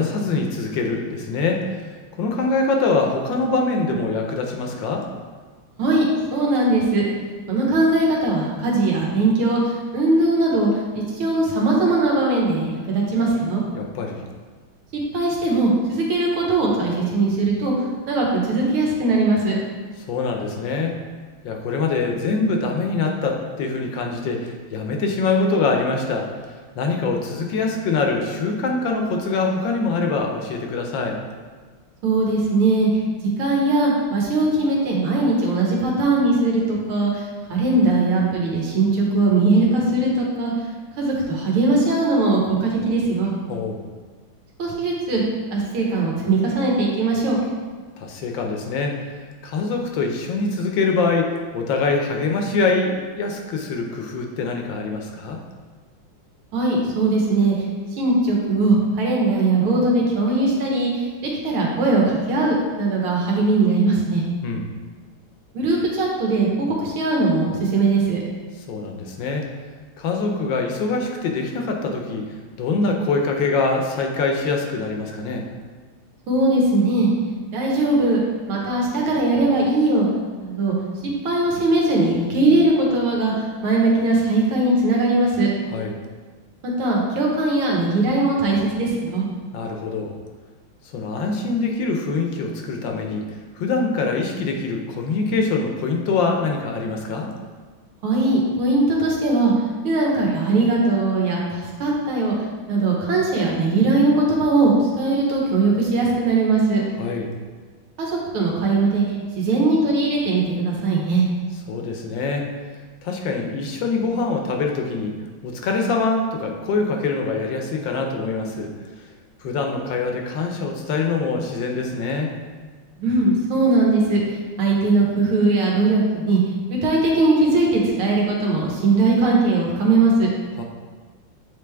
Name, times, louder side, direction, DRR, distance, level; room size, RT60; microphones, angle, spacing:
voice 1, 0.0-5.1 13.7-14.2 20.1-21.0 21.4-31.2 43.5-43.8 48.0-49.0 49.4-55.4 64.4-64.6 68.6-69.5 70.0-75.5 85.7-86.0 89.5-90.2 90.9-93.2 93.5-97.3 107.0-107.3 111.7-112.5 113.0-115.1 115.4-118.7 119.4-122.3 130.6-130.7, left 3 dB, 70° left, 2 dB, 1.3 m, -24 dB
voice 2, 5.8-7.1 7.5-13.6 15.1-17.7 18.1-19.6 32.0-32.9 33.4-37.2 37.5-40.5 41.0-43.3 44.6-45.2 45.5-47.4 56.5-57.6 58.0-64.2 65.5-68.2 76.3-77.1 77.5-78.2 78.5-80.1 80.4-80.7 81.0-85.5 86.6-89.3 98.0-99.5 99.8-102.3 102.7-106.8 108.0-109.0 109.4-111.2 123.0-124.2 124.6-126.4 126.7-130.3, right 2 dB, 85° right, -2 dB, 2.1 m, -20 dB
8.4 x 3.7 x 3.4 m, 1.4 s
omnidirectional pair, 2.3 m